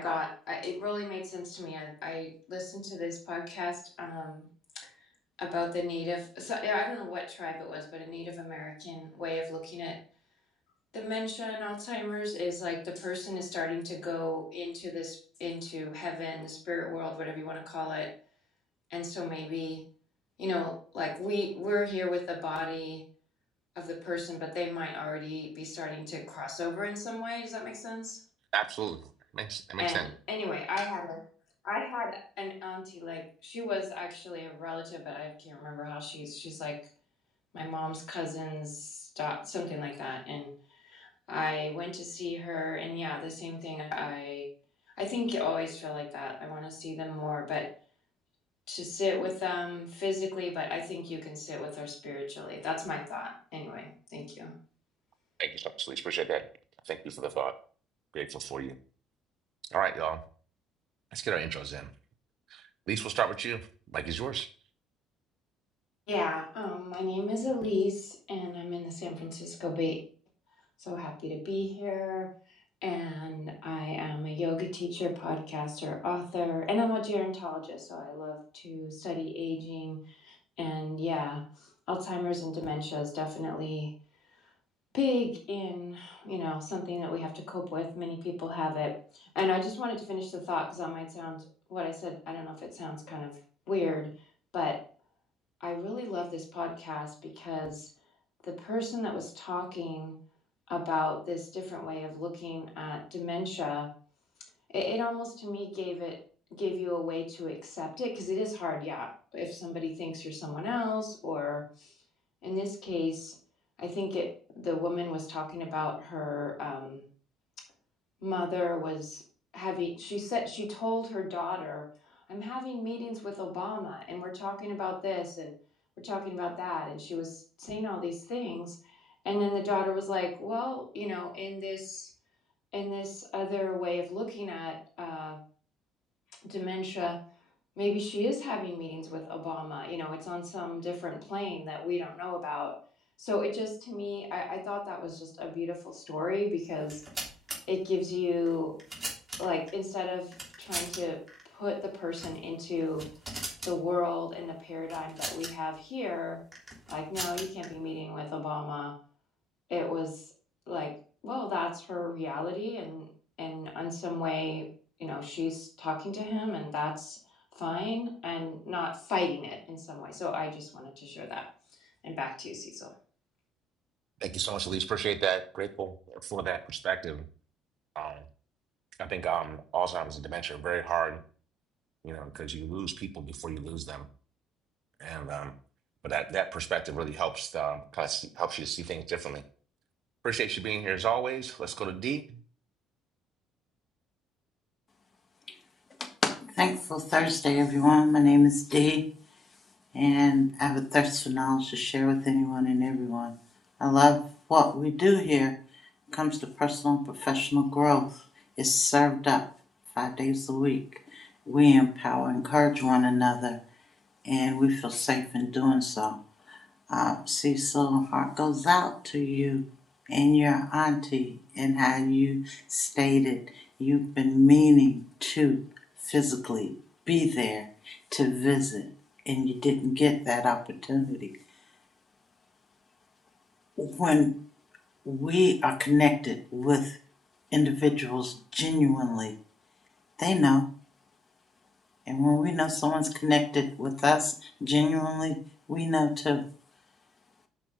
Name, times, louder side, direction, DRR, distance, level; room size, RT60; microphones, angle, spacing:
voice 1, 0.0-4.5 4.7-4.9 5.4-10.0 10.9-18.1 18.9-19.8 20.4-23.0 23.7-28.2 29.8-31.2 31.6-36.8 37.5-40.5 40.8-44.5 45.0-47.7 48.7-54.5 66.1-69.9 70.8-72.3 72.8-83.9 84.9-91.4 91.7-93.3 93.7-94.1 94.5-94.8 95.6-97.9 98.4-100.1 100.7-103.9 104.7-106.1 106.6-111.9 112.4-113.3 113.8-114.3 114.6-117.0 118.2-119.2 119.5-125.5 126.0-132.1 132.7-135.4 136.5-137.2 137.8-142.7 143.2-147.0 147.7-148.7 149.4-151.2 151.5-153.0 153.6-156.4 156.9-158.9 159.7-160.2 160.7-160.9 161.2-163.1 163.4-164.6 165.0-167.2 167.5-171.4 171.8-172.9, left 3 dB, 65° left, 0 dB, 2.8 m, -34 dB
voice 2, 28.5-29.0 29.3-30.1 55.4-56.4 56.9-57.5 58.1-58.7 59.7-60.2 61.1-61.9 62.5-63.6 63.9-64.5 174.2-177.2 178.0-178.2 179.0-181.2 182.0-184.1 185.0-185.5 186.0-189.4 190.2-192.4, right 9 dB, 55° right, 12 dB, 0.7 m, -33 dB
sound 1, 146.8-147.6 148.5-149.7 150.3-151.0 151.3-151.4 152.1-152.4 152.8-153.7 154.9-155.5 156.5-157.7, right 1 dB, 25° right, 3.2 m, -39 dB
voice 3, 196.2-199.0 199.9-203.3 203.8-204.2 204.5-205.5 206.1-208.2 208.6-209.4 210.0-210.8 211.1-213.6 214.2-216.2 216.5-219.6 220.1-225.6 226.0-226.7 227.1-228.9 229.3-230.6 230.9-231.3 233.8-234.3 235.0-237.0 237.5-239.3 240.2-240.7 242.1-245.4 245.7-246.4, left 3 dB, 35° left, 6 dB, 1.6 m, -25 dB
8.3 x 6.1 x 3.6 m, 0.40 s
figure-of-eight pair, 50°, 0 cm